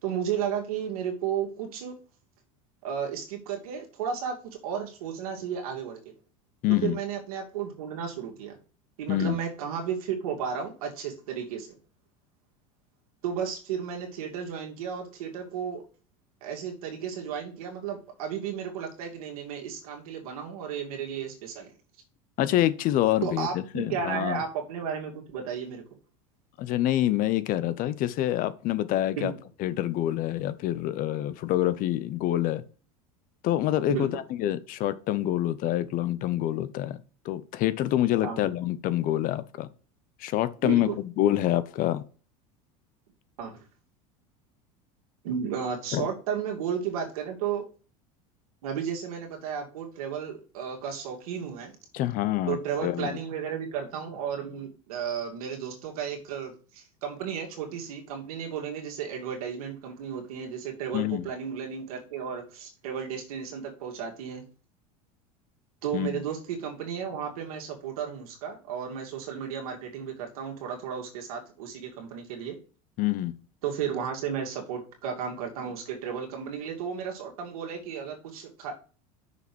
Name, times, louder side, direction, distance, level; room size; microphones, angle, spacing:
voice 1, 0.0-1.9 2.8-6.0 6.7-8.6 9.0-11.8 13.2-15.8 16.4-21.7 23.2-25.8 29.2-29.3 33.9-34.1 38.2-38.5 40.6-41.0 43.4-43.6 45.2-47.7 48.6-51.7 52.5-64.5 65.8-72.6 73.6-78.7, right 7 dB, 85° right, 2.4 m, -33 dB
voice 2, 6.6-7.0 9.1-9.4 22.4-24.4 26.6-29.3 29.6-32.6 33.4-37.0 37.2-39.7 40.2-40.9 41.2-42.0 45.9-46.1 51.9-53.2 60.9-61.3 65.9-66.2 73.0-73.3, left 13 dB, 50° left, 0.8 m, -26 dB
6.3 x 5.2 x 6.2 m
supercardioid pair, 115°, 18 cm